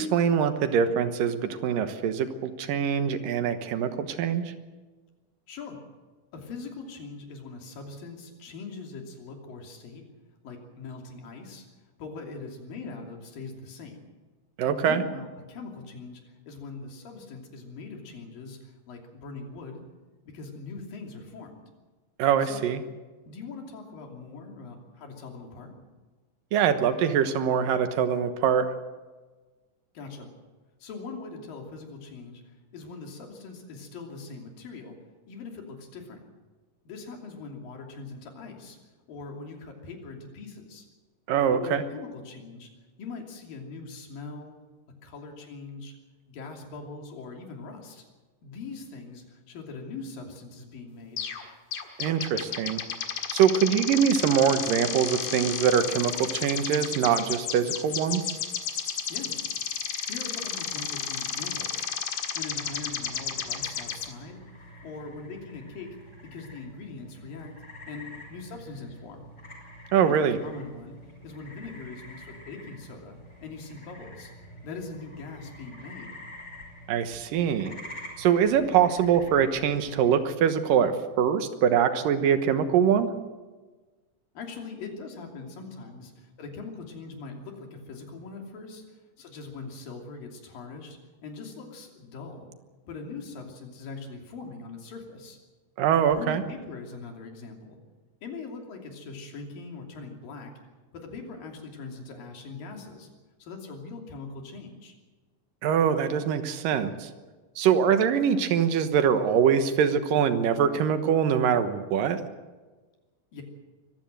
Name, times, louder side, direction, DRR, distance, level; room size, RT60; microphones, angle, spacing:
voice 1, 0.0-4.5 14.6-15.0 22.2-22.8 26.5-28.7 41.3-41.8 52.0-52.8 53.3-58.3 69.9-70.4 76.9-77.7 78.2-83.1 95.8-96.4 105.6-107.1 107.6-112.2, right 8 dB, 80° right, 9 dB, 2.9 m, -23 dB
voice 2, 6.3-10.0 10.4-11.7 12.0-14.1 14.7-19.8 20.3-21.6 22.4-22.7 23.3-25.7 29.9-30.3 30.8-32.4 32.7-35.0 35.3-36.2 36.9-38.8 39.1-40.9 41.5-42.7 43.0-44.5 45.0-45.9 46.3-48.0 48.4-51.2 59.1-59.3 60.1-61.9 62.3-64.4 64.8-67.5 67.9-69.2 70.0-71.0 71.2-73.2 73.4-74.3 74.6-76.2 84.3-92.5 92.8-95.4 96.0-97.8 98.2-100.5 100.9-103.1 103.4-104.9 113.3-113.4, left 4 dB, 90° left, 2 dB, 4.6 m, -41 dB
sound 1, 51.2-51.4 51.7-64.1, left 8 dB, 70° left, 3.2 m, -32 dB
sound 2, 62.5-80.1, left 1 dB, 20° left, 5.6 m, -47 dB
24.0 x 15.0 x 7.8 m, 1.3 s
omnidirectional pair, 3.9 m